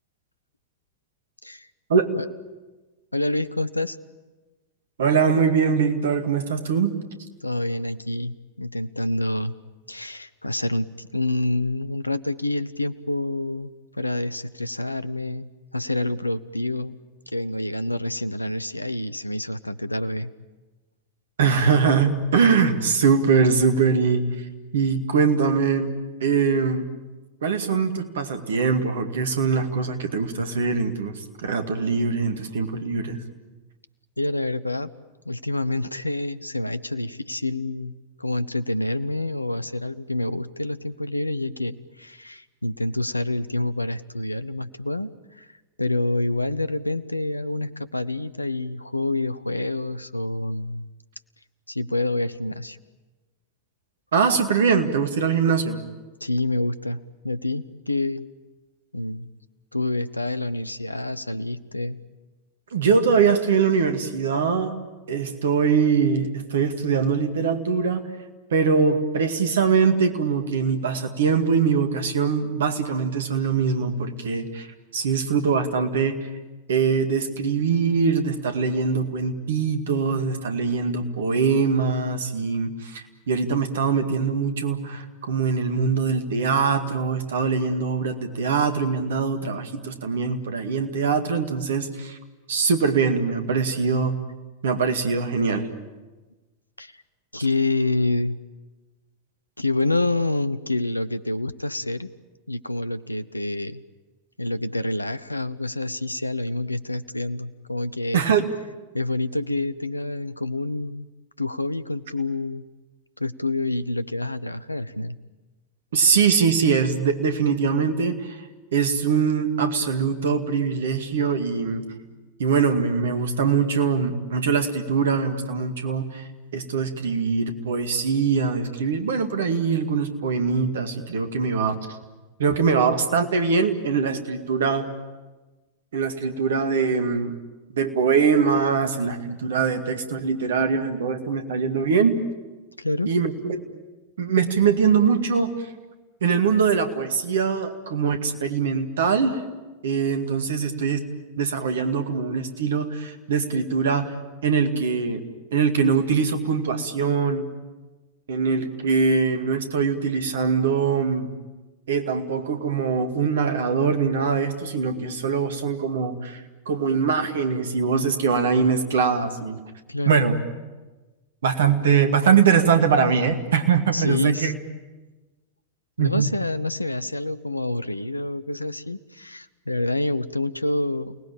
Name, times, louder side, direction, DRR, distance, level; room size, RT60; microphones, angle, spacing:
voice 1, 3.1-4.0 7.4-9.6 9.9-17.0 17.3-20.3 34.2-34.9 35.2-45.5 45.8-50.9 51.7-52.8 56.2-58.3 58.9-59.3 59.7-62.0 96.8-96.9 97.3-98.4 99.6-102.1 102.5-103.8 104.4-108.2 108.9-111.1 111.4-112.7 113.2-115.2 122.1-122.3 142.8-143.1 169.9-170.3 173.9-174.5 176.0-181.2, left 2 dB, 85° left, 15 dB, 0.7 m, -27 dB
voice 2, 5.0-7.0 21.4-24.3 24.7-25.9 26.2-26.9 27.4-33.2 54.1-55.8 62.7-64.7 65.1-68.0 68.5-74.7 74.9-76.3 76.7-92.2 92.5-94.2 94.6-95.7 108.1-108.5 115.9-118.5 118.7-121.9 122.4-131.8 132.4-134.9 135.9-137.4 137.7-142.2 143.1-143.6 144.2-145.7 146.2-149.4 149.8-151.0 151.4-154.1 154.4-155.2 155.5-157.5 158.3-161.3 161.9-169.6 170.1-170.4 171.4-174.6 176.0-176.3, right 5 dB, 65° right, 8 dB, 2.1 m, -22 dB
29.0 x 19.0 x 8.9 m, 1.2 s
figure-of-eight pair, 90°, 0 cm